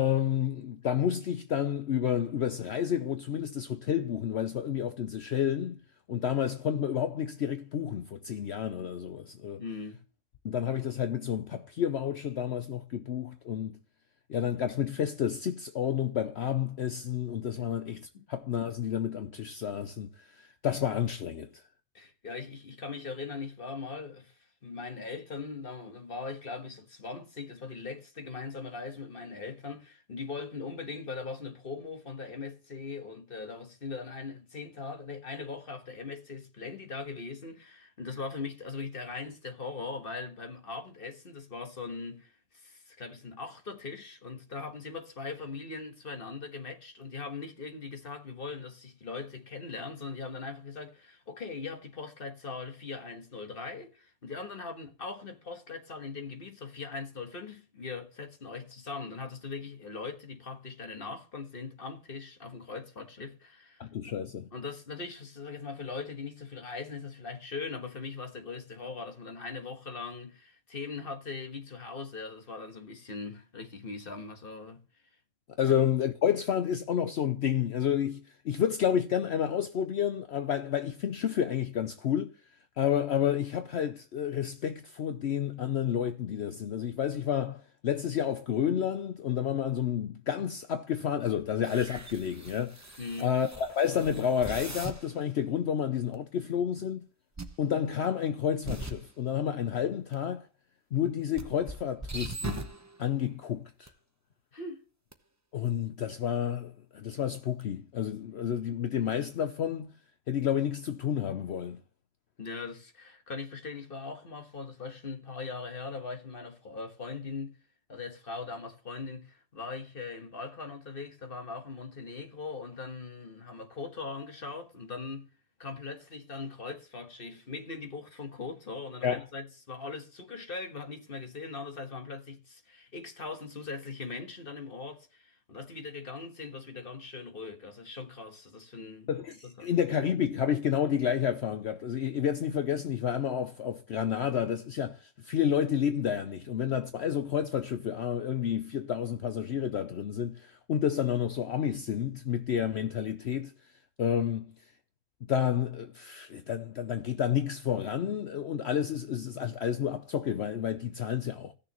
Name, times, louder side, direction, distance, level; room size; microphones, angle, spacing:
voice 1, 0.0-5.8 6.1-9.6 10.4-13.8 14.3-21.6 63.8-64.5 75.6-82.3 82.8-97.1 97.6-100.5 100.9-102.7 103.0-103.9 105.5-109.9 110.3-111.8 129.0-129.2 139.1-153.5 154.0-154.5 155.2-161.5, left 9 dB, 60° left, 0.9 m, -30 dB
voice 2, 9.6-10.0 17.6-17.7 18.1-18.3 21.9-64.1 64.5-74.8 75.7-75.8 93.0-93.4 104.5-104.8 112.4-117.6 117.9-125.3 125.6-139.7, left 4 dB, 45° left, 1.6 m, -40 dB
sound 1, 91.6-95.2 96.1-96.2 97.4-97.6 98.6-99.1 100.1-100.2 101.3-103.0 103.9-104.0 105.1-105.2 107.6-107.7, right 2 dB, 15° right, 0.7 m, -40 dB
16.5 x 6.7 x 3.0 m
omnidirectional pair, 1.3 m